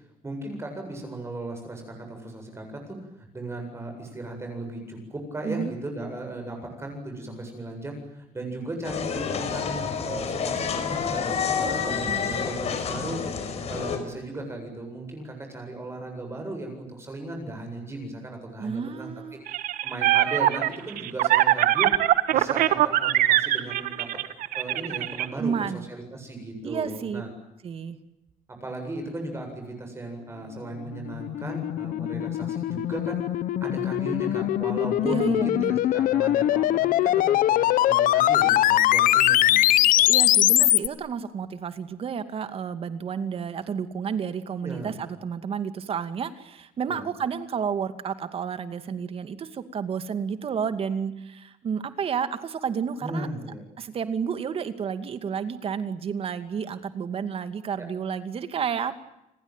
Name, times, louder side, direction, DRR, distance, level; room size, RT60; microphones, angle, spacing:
voice 1, 0.2-13.2 13.7-19.1 19.7-21.9 22.3-24.1 24.5-27.3 28.5-40.1 44.6-45.0 46.9-47.1 53.0-53.7 57.8-57.9, right 2 dB, 20° right, 3 dB, 7.9 m, -36 dB
sound 1, 8.8-14.0, left 6 dB, 50° left, 5.1 m, -29 dB
voice 2, 11.6-12.4 18.6-19.4 25.4-25.9 26.6-27.2 27.6-28.0 35.0-35.7 40.1-53.3 53.8-59.0, right 7 dB, 45° right, 11 dB, 2.4 m, -31 dB
sound 2, 19.5-25.3, right 13 dB, 90° right, 1.6 m, -22 dB
sound 3, 30.9-40.9, left 14 dB, 80° left, 1.0 m, -22 dB
29.5 x 21.5 x 9.1 m, 0.89 s
cardioid pair, 145°, 14 cm